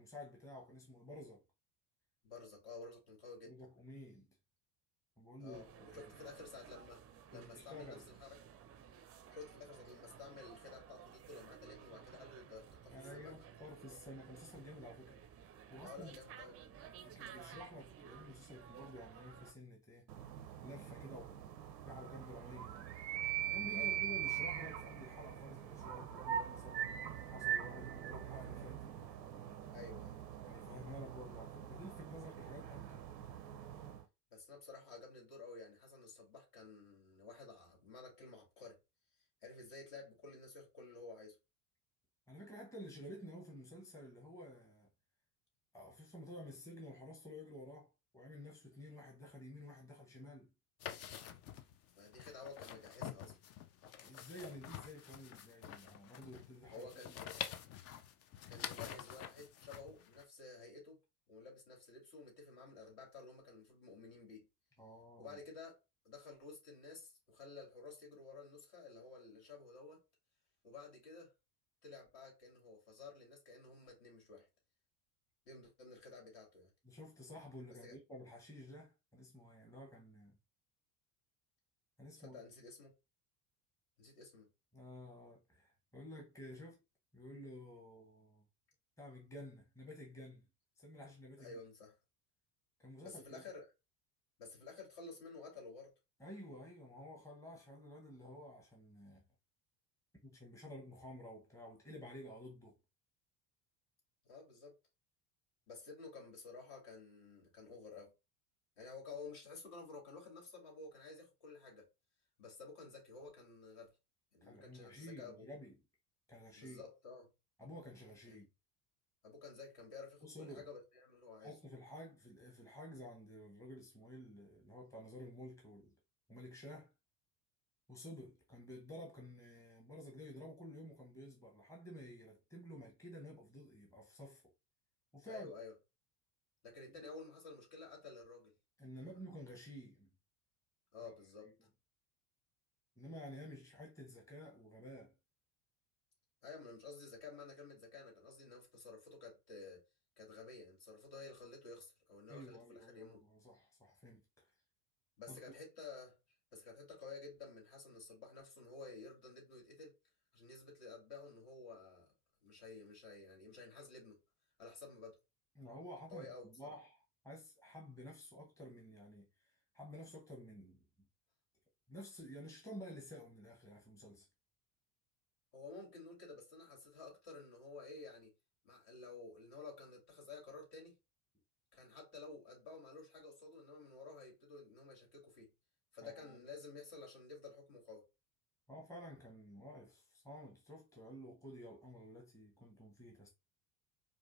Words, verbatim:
المساعد بتاعه كان اسمه برزق. برزق اه برزق كان قوي جدا. برزق أميد. بقول له اه وشفت في الاخر ساعه لما لما استعمل بيشتغل. نفس الحركه. شفت في الاخر ساعه لما استعمل الخدعه بتاعته دي طلع مع تلاته وبعد كده قال له ده تقف في ايوه السماء. حوار في السما كان مسلسل جامد على فكرة. اه لا وأصلا 一 جامد 场 قوي. 比歌定场 بيشرح 来 لك إن المسلسل كان برضه يعني إيه في سنة إيه لفة كده وبتاع وكان درامية. كان بيجي الأول يشرح لك في قبل الحلقة خالص بشوية كده مثلا حصل واحد من الحلقة اللي فاتت. ايوه يعني فهمها لك برضه على فكرة بتلفت نظرك لحاجات أكتر. بس انا بصراحه عجبني الدور قوي، يعني حسن الصباح كان واحد ع- بمعنى الكلمه عبقري، عرف ازاي يتلاعب بكل الناس وياخد كل اللي هو عايزه. على فكرة حتى اللي شغلتني أوي في المسلسل اللي هو عفيف لما طلع من السجن والحراس طلعوا يجروا وراه وعمل نفسه اتنين، واحد دخل يمين وواحد دخل شمال. ما دي خدعه هو كان مجهزها اصلا. ازاي يعني دي ازاي كمان ازاي يعني برضه يبتدي هو حاجة. كان كان مجهز واحد شبهه نفس هيئته ولابس نفس لبسه ومتفق معاه من الاتباع بتاعه اللي هم كانوا المفروض مؤمنين بيه، وبعد اه كده دخل وسط الناس وخلى الحراس يجروا ورا النسخه اللي هو اللي شبهه دوت، وبعد كده طلع بقى كأنه هو، فظهر للناس كأنه هم اتنين مش واحد. دي من ضمن الخدع بتاعته يعني. شفت صاحبه اللي بس كان كده بيشرب الحشيش ده كان اسمه ايه اللي هو كان كان اسمه تصدق ايه؟ نسيت اسمه نسيت اسمه اه بقول لك شفت بيقول له بتاع من الجنة نبات الجنة سمي الحشيش نبات الجنة. ايوه صح. كان بس مسلسل في كويس. الاخر بس في الاخر تخلص منه وقتله برضه. ايوه ايوه ما هو خلاه عشان الواد اللي هو عشان عشان بيشرب ابنه خمرة وبتاع واتقلب عليه بقى ضده. اه بالظبط. بس ابنه كان بصراحه كان كان اوفر قوي، يعني هو كان هو مش تحسه كان اوفر، هو كان واخد نفس طبع ابوه، كان عايز ياخد كل حاجه، بس ابوه كان ذكي، هو كان غبي، يعني ما كانش كان نفس ذكاء غشيم ابوه. غبي كان غشيم. بالظبط اه. ابوه ما كانش غشيم. ابوه كان ذكي، كان بيعرف ياخد كل وصل حاجه بس يعمل اللي هو عايزه. اصل في الحاج في في الحجز عند الراجل اسمه ايه اللي هو بتاع نظام الملك وال- وملك شاه وصبر كان بيتضرب كان برزك ده يضربه كل يوم وكان بيصبر لحد ما يرتب له مكيده انه يبقى في ضد يبقى في صفه وفعلا. ايوه ايوه. لكن التاني اول ما حصل مشكله قتل الراجل. انما ابنه كان غشيم. اه بالظبط. انما يعني هي مش حته ذكاء وغباء. ايوه ما انا مش قصدي ذكاء بمعنى كلمه ذكاء، انا كان قصدي ان هو في تصرفاته كانت كانت غبيه، يعني تصرفاته هي اللي خلته يخسر او ان هو خلته ايوه في الاخر ايوه يموت. ايوه صح صح فهمت. بس كانت طب حته بس كانت حته قويه جدا من حسن الصباح نفسه ان هو يرضى ان ابنه يتقتل عشان يثبت لاتباعه ان هو مش هي مش هي يعني مش هينحاز لابنه على حساب مبادئه. ان هو حسن قوي قوي بصراحه. الصباح حس حب نفسه اكتر من يعني حب نفسه اكتر من نفس يعني الشيطان بقى اللي ساقه من الاخر يعني في المسلسل. هو ممكن نقول كده، بس انا حسيتها اكتر ان هو ايه يعني مع لو ان هو لو كان اتخذ اي قرار تاني كان حتى لو اتباعه ما قالوش حاجه قصاده انما من وراه هيبتدوا ان هم يشككوا فيه، فده كان اه لازم يحصل عشان يفضل حكمه قوي. هو فعلا كان واقف صامت شفت قال له قضي الامر التي كنتم فيه تست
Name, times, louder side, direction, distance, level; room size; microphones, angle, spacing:
voice 1, 0.0-1.4 3.4-4.3 5.2-6.3 7.3-8.1 12.9-15.2 15.7-16.2 17.0-20.1 20.6-21.4 21.8-22.8 23.5-28.9 30.5-33.0 42.3-44.9 45.7-50.5 54.0-56.9 64.8-65.4 76.8-80.4 82.0-82.4 84.7-86.8 87.1-88.4 89.0-90.5 90.8-91.6 92.8-93.4 96.2-99.2 100.2-102.8 114.4-115.7 116.3-116.8 117.6-118.5 120.2-120.7 121.4-125.9 126.3-126.9 127.9-134.4 135.1-135.5 138.8-140.1 141.4-141.5 143.0-145.1 152.3-154.5 155.3-155.4 165.6-167.0 167.2-170.8 171.9-174.3 186.0-186.4 188.7-193.3, left 1 dB, 5° left, 0.9 m, -52 dB
voice 2, 2.2-3.6 5.4-7.1 7.3-8.4 9.3-13.3 15.8-16.6 23.7-24.0 29.7-30.2 34.3-38.8 39.4-41.4 52.0-53.4 56.7-57.1 58.5-61.0 61.3-64.5 65.2-65.8 66.0-70.0 70.6-71.3 71.8-74.5 75.5-76.7 77.8-78.0 82.2-82.9 84.0-84.5 91.4-92.0 93.0-93.7 94.4-95.9 104.2-104.8 105.7-108.1 108.8-111.9 112.4-113.9 114.3-115.5 116.6-117.3 118.3-118.4 119.2-121.6 135.3-135.7 136.6-138.5 139.0-139.1 140.9-141.5 146.4-149.8 150.2-153.2 155.2-156.2 156.5-159.9 160.3-162.1 162.4-164.2 164.6-165.2 166.1-166.8 175.5-178.3 178.6-180.9 181.7-185.5 185.9-188.0, left 4 dB, 55° left, 2.2 m, -53 dB
sound 1, 5.5-19.5, right 9 dB, 30° right, 0.5 m, -56 dB
sound 2, 20.1-34.0, right 10 dB, 90° right, 0.6 m, -42 dB
sound 3, 50.8-60.2, left 10 dB, 35° left, 0.4 m, -48 dB
4.8 x 2.1 x 2.5 m
hypercardioid pair, 70°, 48 cm